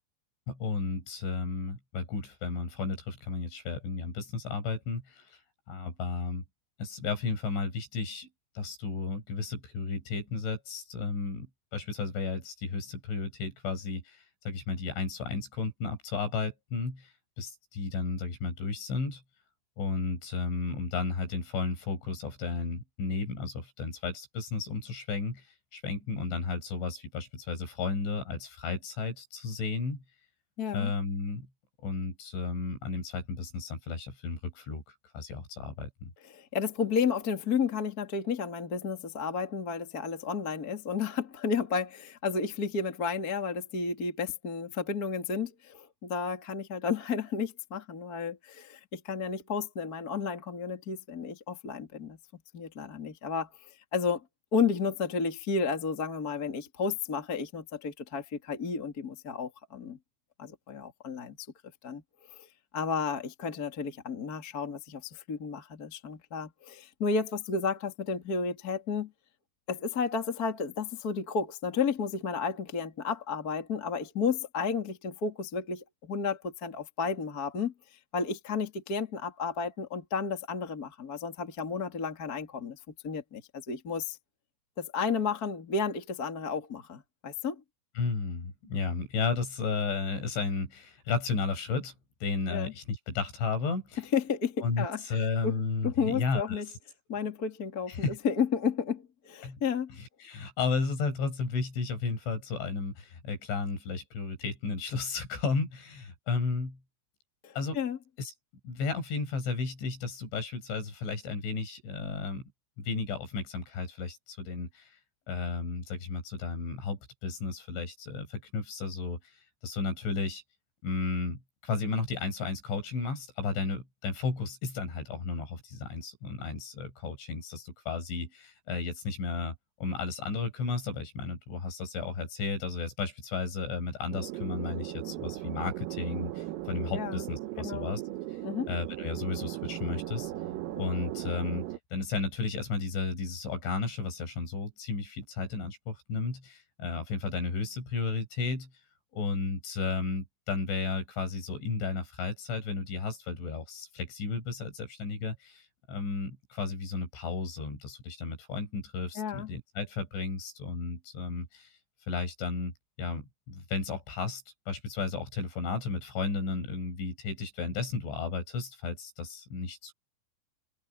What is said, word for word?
Und, ähm weil gut, wenn man Freunde trifft, kann man jetzt schwer irgendwie am Business arbeiten. Aber es wäre auf jeden Fall mal wichtig, dass du gewisse Prioritäten setzt. Ähm, beispielsweise wäre ja jetzt die höchste Priorität quasi, sage ich mal, die Eins-zu-eins Kunden abzuarbeiten, bis die dann, sage ich mal, durch sind. Und, ähm, um dann halt den vollen Fokus auf dein Neben also auf dein zweites Business umzuschwenken schwenken und dann halt so was wie beispielsweise Freunde als Freizeit zu sehen, Ja. ähm, und, ähm, an dem zweiten Business dann vielleicht auf dem Rückflug quasi auch zu arbeiten. Ja, das Problem auf den Flügen kann ich natürlich nicht an meinen Businesses arbeiten, weil das ja alles online ist und da hat man ja bei also, ich fliege hier mit Ryanair, weil das die die besten Verbindungen sind. Da kann ich halt dann leider nichts machen, weil ich kann ja nicht posten in meinen Online-Communities, wenn ich offline bin. Das funktioniert leider nicht. Aber also und ich nutze natürlich viel also, sagen wir mal, wenn ich Posts mache, ich nutze natürlich total viel K I und die muss ja auch, ähm also, brauche ja auch Online-Zugriff dann. Aber ich könnte natürlich an nachschauen, was ich auf so Flügen mache, das ist schon klar. Nur jetzt, was du gesagt hast mit den Prioritäten, es ist halt das ist halt das ist so die Krux. Natürlich muss ich meine alten Klienten abarbeiten, aber ich muss eigentlich den Fokus wirklich hundert Prozent auf beiden haben, weil ich kann nicht die Klienten abarbeiten und dann das andere machen, weil sonst habe ich ja monatelang kein Einkommen. Das funktioniert nicht. Also, ich muss das eine machen, während ich das andere auch mache, weißt du? Mhm, ja. Ja, das, äh, ist ein rationaler Schritt, den, äh, Ja. ich nicht bedacht habe. Und, Ja, du du ähm, musst ja ja, auch nicht es meine Brötchen kaufen, deswegen. Ja. Aber es ist halt trotzdem wichtig, auf jeden Fall zu einem, äh, klaren, vielleicht Prioritätenentschluss zu kommen. Ähm, also, Ja. es wäre auf jeden Fall sehr wichtig, dass du beispielsweise vielleicht ein wenig, ähm weniger Aufmerksamkeit vielleicht zu den, ähm, sage ich mal, zu deinem Hauptbusiness vielleicht, äh, verknüpfst. Also, dass du natürlich, hm, quasi immer noch die Eins-zu-eins Coaching machst, aber deine dein Fokus ist dann halt auch nur noch auf diese Eins-und-eins, äh, Coachings, dass du quasi, äh, jetzt nicht mehr um alles andere kümmerst. Aber ich meine, du hast das ja auch erzählt. Also, jetzt beispielsweise, äh, mit anders kümmern meine ich jetzt so was wie Marketing von dem Ja, Hauptbusiness oder so genau. was, Mhm. äh, wenn du ja sowieso switchen möchtest. Und, ähm, dann ist ja natürlich erst mal diese dieses Organische, was ja schon so ziemlich viel Zeit in Anspruch nimmt, äh, auf jeden Fall deine höchste Priorität. Und, ähm, dann wäre ja quasi so in deiner Freizeit, wenn du die hast, weil du ja auch s flexibel bist als Selbstständige, ähm, quasi wie so 'ne Pause, dass du dich dann mit Freunden triffst, mit Ja. denen Zeit verbringst und, ähm, vielleicht dann, ja, wenn's auch passt, beispielsweise auch Telefonate mit Freundinnen irgendwie tätigt, währenddessen du arbeitest, falls das nicht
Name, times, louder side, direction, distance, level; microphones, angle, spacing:
voice 1, 0.5-5.4 5.7-6.4 6.8-8.3 8.6-19.2 19.8-25.4 25.7-30.0 30.7-31.5 31.8-34.8 35.1-36.1 88.0-91.9 92.2-94.0 94.6-96.6 97.9-98.2 99.4-99.6 100.2-106.8 107.6-107.8 108.2-108.3 108.6-112.5 112.8-115.0 115.3-119.3 119.6-120.4 120.8-129.5 129.8-138.0 138.7-140.3 140.8-141.6 141.9-148.7 149.1-161.7 162.1-162.7 163.0-164.4 164.7-169.9, left 4 dB, 65° left, 8.5 m, -33 dB
voice 2, 30.6-30.9 36.3-53.5 53.9-54.2 54.5-60.0 60.4-61.5 61.8-62.0 62.3-62.5 62.7-69.1 69.7-77.7 78.1-84.2 84.8-87.6 92.5-92.7 94.1-95.6 95.8-96.7 97.1-99.9 107.4-108.0 136.9-137.2 137.6-137.9 138.4-138.7 159.1-159.5, left 5 dB, 25° left, 2.0 m, -32 dB
sound 1, 134.1-141.8, right 16 dB, 85° right, 4.1 m, -37 dB
omnidirectional pair, 5.8 m